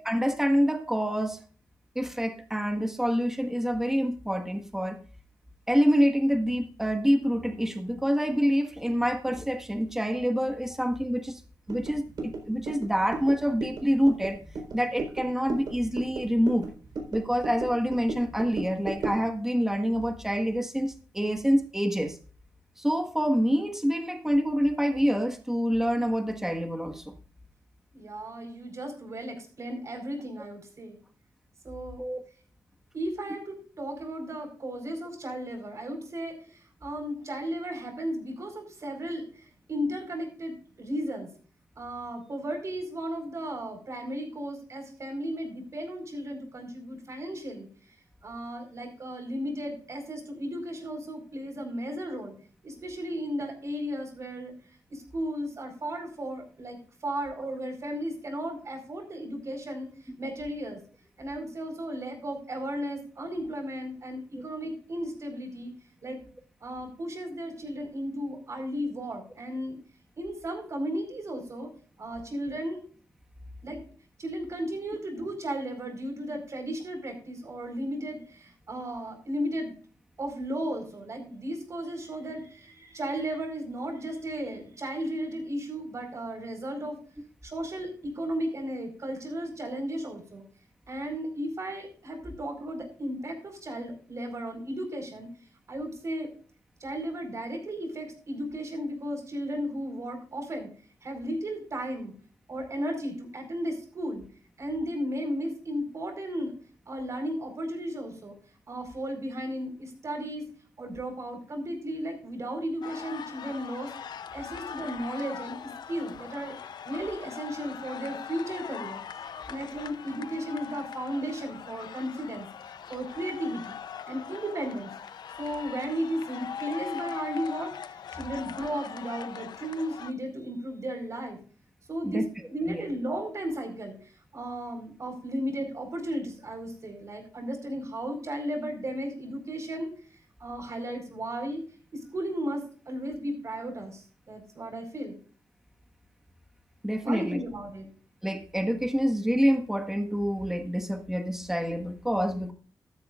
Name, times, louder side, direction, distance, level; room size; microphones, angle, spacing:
voice 1, 0.0-1.4 1.9-5.0 5.7-11.4 11.7-14.4 14.7-16.7 17.1-22.2 22.8-27.1 32.0-32.2 64.4-64.5 132.0-132.3 132.7-132.9 146.8-147.4 148.2-152.5, equal, 5° right, 1.6 m, -26 dB
sound 1, 11.7-19.3, right 3 dB, 75° right, 4.2 m, -36 dB
voice 2, 27.9-31.0 31.6-32.0 32.9-41.3 41.8-47.7 48.2-52.3 52.6-54.5 54.9-59.9 60.2-60.8 61.2-65.7 66.0-66.2 66.6-69.8 70.2-71.7 72.0-72.8 73.6-73.8 74.2-79.7 80.2-87.0 87.4-90.4 90.9-95.3 95.7-96.3 96.8-100.7 101.0-102.1 102.5-104.2 104.6-106.5 106.9-108.4 108.7-110.4 110.8-113.9 114.3-116.6 116.8-119.0 119.5-122.5 122.9-123.8 124.1-124.9 125.4-127.7 128.1-131.4 131.9-132.2 132.5-133.9 134.3-139.9 140.4-141.6 141.9-145.2 147.0-147.9, equal, 45° right, 4.6 m, -35 dB
sound 2, 112.8-130.1, left 8 dB, 85° left, 0.6 m, -41 dB
14.5 x 13.5 x 2.5 m
wide cardioid pair, 140°, 7 cm